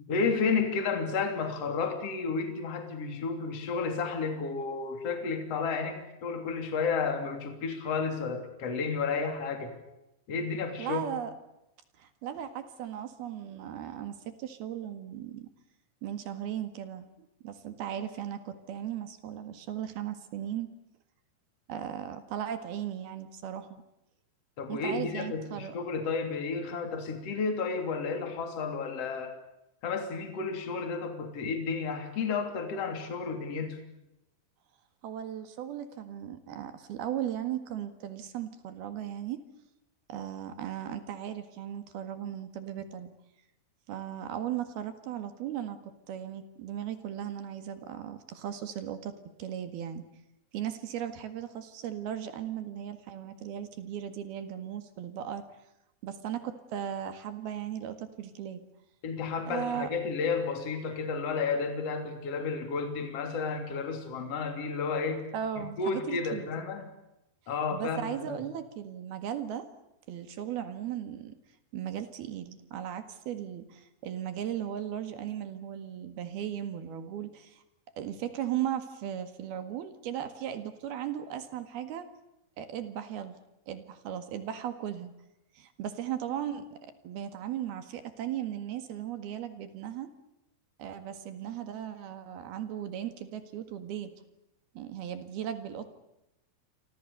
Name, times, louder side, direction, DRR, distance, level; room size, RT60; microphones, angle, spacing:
voice 1, 0.1-9.7 10.3-11.0 24.6-29.4 29.8-33.8 59.0-65.3 65.6-66.9 67.5-68.4, left 5 dB, 35° left, 5 dB, 3.8 m, -32 dB
voice 2, 10.8-11.3 12.0-15.5 16.0-17.1 17.4-20.7 21.7-23.8 24.7-25.8 35.0-39.4 40.1-43.1 43.9-50.0 50.5-55.5 56.0-58.6 59.5-59.9 65.3-66.7 67.7-69.7 70.1-71.4 71.7-77.6 78.0-82.1 82.6-83.4 83.7-85.1 85.6-86.8 87.0-90.1 90.8-94.1 94.8-95.9, right 10 dB, 65° right, 9 dB, 3.5 m, -37 dB
29.0 x 25.0 x 6.8 m, 0.89 s
omnidirectional pair, 5.2 m